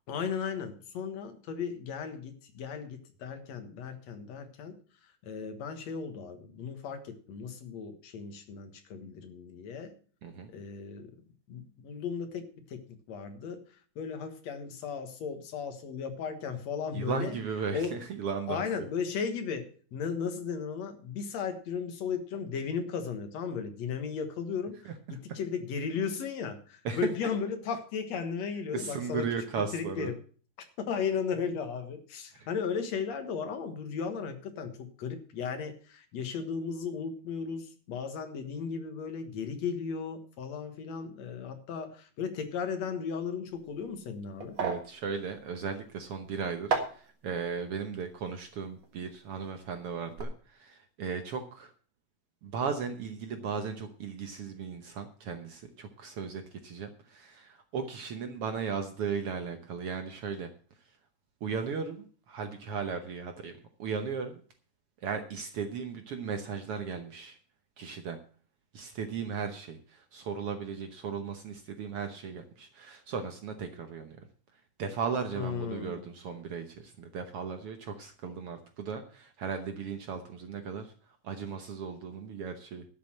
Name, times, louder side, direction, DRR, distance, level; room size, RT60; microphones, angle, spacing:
voice 1, 0.1-4.7 5.2-9.9 10.5-11.2 11.5-13.6 14.0-17.4 17.7-18.0 18.5-29.2 29.7-30.2 30.8-44.6 75.4-76.1, left 6 dB, 65° left, 7 dB, 2.6 m, -35 dB
voice 2, 16.9-18.6 24.8-24.9 25.3-25.4 26.8-27.1 28.7-30.1 32.4-32.5 44.6-51.7 52.4-60.5 61.4-64.3 65.0-67.4 67.8-68.2 68.7-74.2 74.8-80.9 81.2-82.8, right 6 dB, 65° right, 6 dB, 1.6 m, -36 dB
sound 1, 43.5-49.7 49.9-50.2, right 5 dB, 45° right, 2.3 m, -37 dB
12.0 x 6.5 x 7.6 m, 0.43 s
omnidirectional pair, 3.5 m